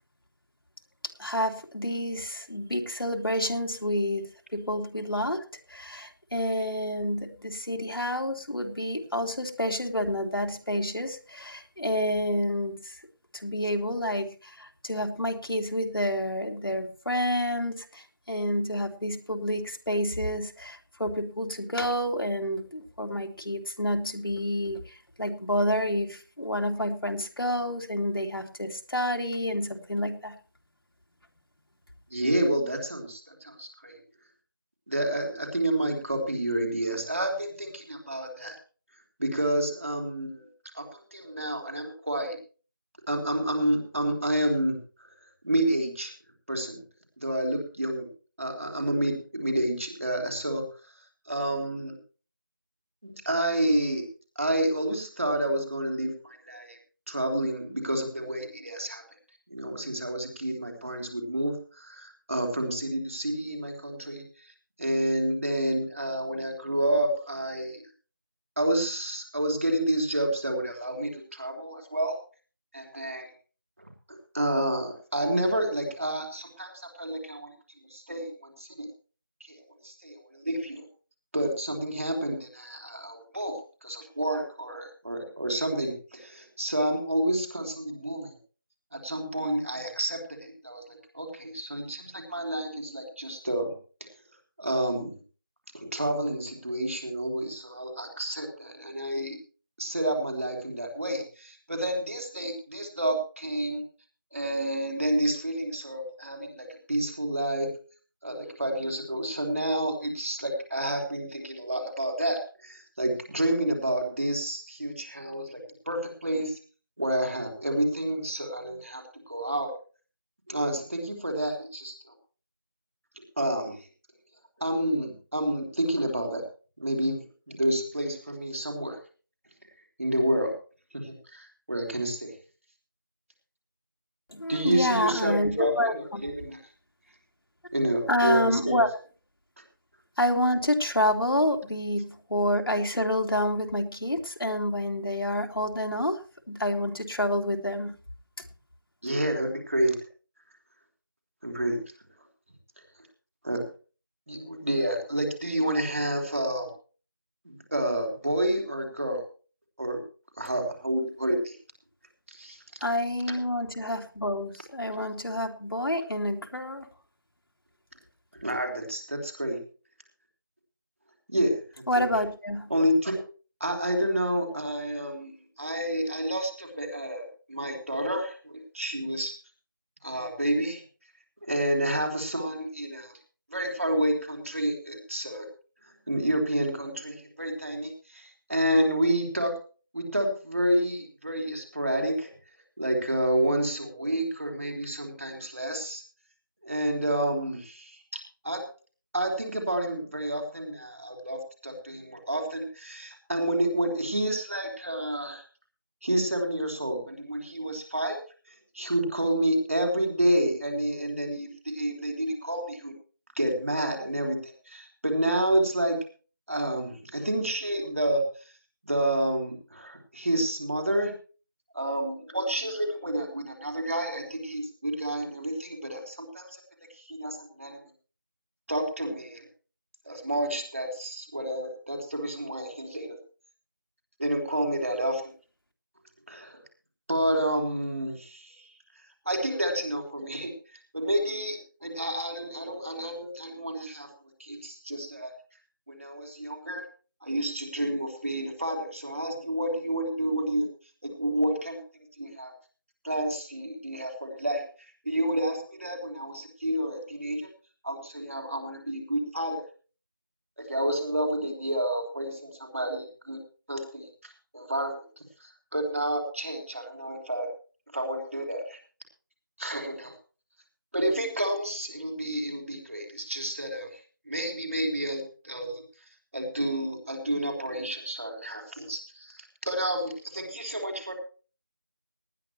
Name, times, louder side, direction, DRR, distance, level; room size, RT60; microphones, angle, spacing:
voice 1, 1.2-4.3 4.5-5.4 5.7-13.0 13.3-30.3 134.3-136.2 138.1-138.9 140.2-146.2 146.5-148.0 162.8-166.9 171.9-172.7, left 1 dB, 90° left, 2 dB, 3.0 m, -28 dB
voice 2, 32.1-34.0 34.9-38.5 39.2-40.5 40.7-42.4 43.1-45.1 45.4-46.1 46.5-46.8 47.2-48.1 48.4-50.6 51.3-52.0 53.0-54.1 54.3-56.8 57.1-59.0 59.5-64.5 64.8-67.8 68.6-72.2 72.7-73.3 74.3-77.5 77.9-78.9 79.5-80.9 81.3-88.4 88.9-93.7 94.6-95.2 95.7-99.4 99.8-103.8 104.3-107.7 108.2-116.6 117.0-119.7 120.5-121.9 123.1-123.9 124.6-126.4 126.8-127.2 127.5-129.0 130.0-130.5 130.9-132.3 134.5-136.6 137.7-138.8 149.0-150.0 151.4-151.8 153.4-153.6 154.3-156.7 157.4-159.2 159.8-160.0 160.4-161.5 162.3-162.6 168.3-169.6 171.3-172.1 172.7-173.2 173.6-175.3 175.6-179.3 180.0-180.8 181.4-183.1 183.5-185.5 185.8-189.5 189.9-192.3 192.8-196.0 196.6-198.6 199.1-205.4 206.0-208.2 208.7-212.9 213.3-216.0 216.5-218.5 218.8-221.1 221.7-226.6 226.9-227.8 228.7-229.5 230.1-233.2 234.2-235.2 236.3-236.6 237.1-238.7 239.2-240.5 240.9-244.1 244.4-245.3 245.9-246.8 247.2-250.7 251.2-252.5 253.0-254.6 255.0-257.5 257.8-259.6 260.6-263.4 263.7-267.5 267.9-268.8 269.6-270.1 270.9-274.0 274.3-275.8 276.3-281.1, right 1 dB, 35° right, 2 dB, 3.3 m, -29 dB
19.0 x 11.5 x 3.2 m, 0.37 s
figure-of-eight pair, 180°, 12 cm